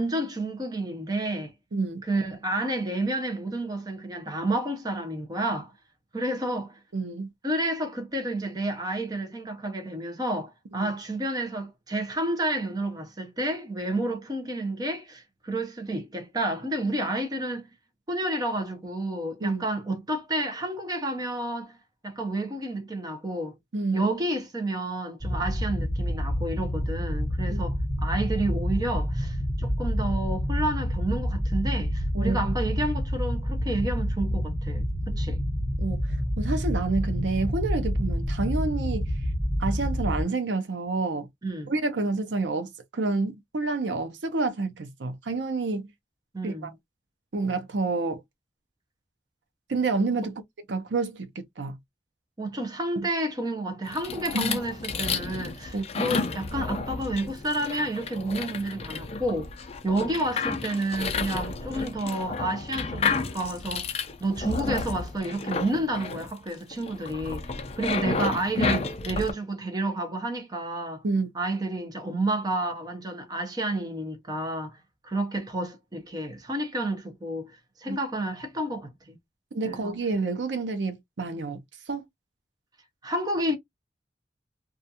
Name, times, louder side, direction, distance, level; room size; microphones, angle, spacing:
voice 1, 0.0-1.5 2.0-5.7 6.1-6.8 7.4-17.7 18.1-21.8 22.0-23.5 23.9-35.4 41.4-41.7 46.3-46.7 52.4-59.5 59.8-63.9 64.2-67.4 67.8-71.0 71.3-74.8 75.0-79.2 79.6-80.0 83.0-83.6, right 1 dB, 20° right, 0.6 m, -30 dB
voice 2, 1.7-2.0 6.9-7.3 10.8-10.9 19.4-19.6 23.7-24.1 27.5-27.6 32.1-32.5 35.8-36.0 36.4-39.1 39.6-41.3 41.7-45.9 46.4-46.7 47.3-48.2 49.7-50.4 50.7-51.8 54.3-54.6 55.7-55.8 71.0-71.3 77.9-78.0 79.5-81.6 81.9-82.1, right 3 dB, 80° right, 0.6 m, -28 dB
sound 1, 25.2-40.2, equal, ahead, 1.0 m, -28 dB
sound 2, 53.9-69.3, left 4 dB, 35° left, 0.4 m, -31 dB
2.4 x 2.3 x 2.7 m
head